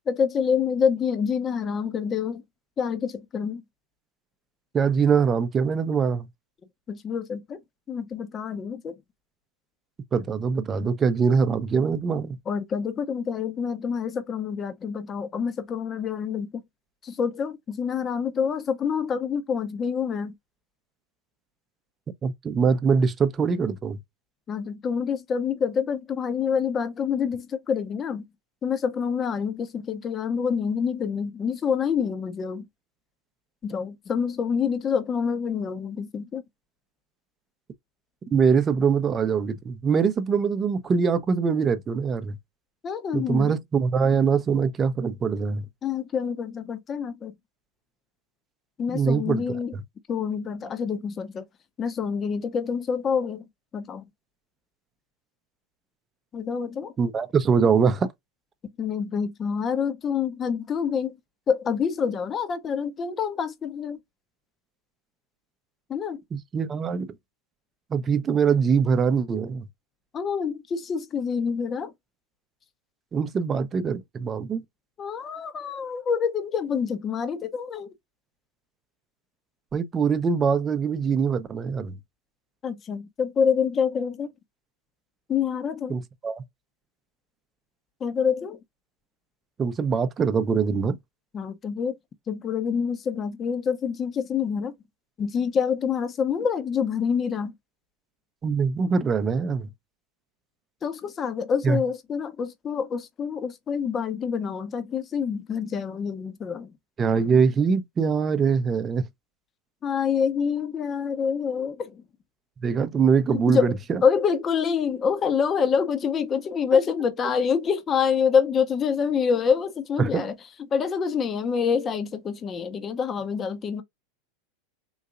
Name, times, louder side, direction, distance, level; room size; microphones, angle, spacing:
voice 1, 0.1-2.4 2.8-3.6 6.9-7.6 7.9-9.0 12.5-16.6 17.0-20.3 24.5-28.3 28.6-32.7 33.6-36.4 42.8-43.6 45.8-47.3 48.8-49.7 50.1-51.5 51.8-53.5 53.7-54.0 56.3-56.9 58.8-61.2 61.5-64.0 65.9-66.2 70.1-71.9 75.0-77.9 82.6-84.3 85.3-86.0 88.0-88.6 91.3-91.9 92.3-94.7 95.2-97.5 100.8-106.7 109.8-112.0 113.3-120.4 120.7-123.8, left 6 dB, 30° left, 0.6 m, -26 dB
voice 2, 4.7-6.3 10.1-12.4 22.2-24.0 38.3-42.4 43.1-45.7 48.9-49.4 49.7-49.8 57.0-58.1 66.3-67.1 67.9-69.6 73.1-74.6 79.7-81.9 85.9-86.4 89.6-91.0 98.4-99.7 101.6-101.8 107.0-109.1 112.6-114.0 120.0-120.3, right 6 dB, 25° right, 0.5 m, -23 dB
3.9 x 2.7 x 2.4 m
hypercardioid pair, 95°, 0 cm